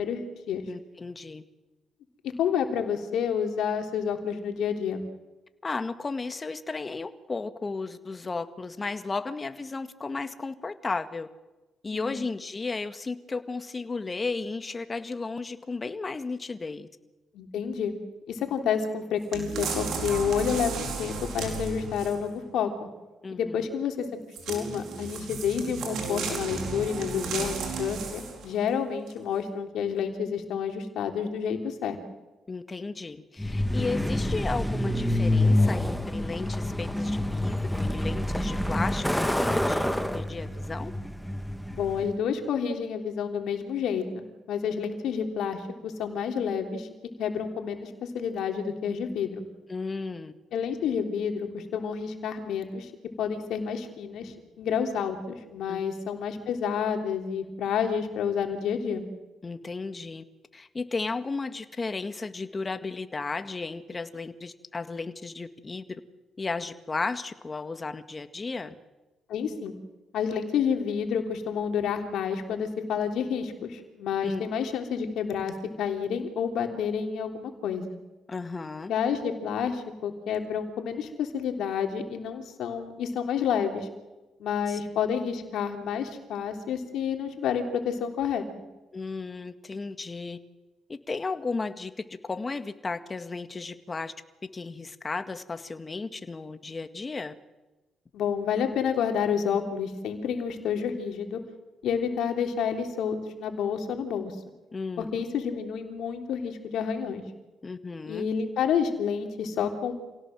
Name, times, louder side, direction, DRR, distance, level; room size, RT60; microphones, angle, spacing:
voice 1, 0.0-0.6 2.4-5.0 11.9-12.2 17.3-17.9 18.3-22.7 23.3-24.1 24.5-32.0 41.7-46.9 47.2-49.4 50.5-52.9 53.2-59.0 69.3-69.7 70.1-77.9 78.9-83.9 84.4-88.4 98.1-101.4 101.8-104.3 105.0-107.2 108.1-110.0, left 7 dB, 75° left, 5 dB, 3.3 m, -29 dB
voice 2, 0.7-1.4 5.6-11.3 11.8-16.9 23.2-23.7 32.5-40.9 49.7-50.3 55.7-55.8 59.4-60.2 60.5-65.8 66.4-68.7 74.2-74.4 78.3-78.9 84.7-84.8 88.9-90.4 90.9-91.9 92.3-94.1 94.5-97.3 104.7-105.1 107.6-108.3, left 3 dB, 35° left, 10 dB, 2.0 m, -34 dB
sound 1, 19.3-22.3 24.3-28.5 29.1-29.2, right 4 dB, 75° right, 4.8 m, -34 dB
Truck, 33.4-42.1, left 1 dB, ahead, 2.2 m, -27 dB
28.0 x 17.5 x 7.7 m, 1.1 s
supercardioid pair, 55°, 0 cm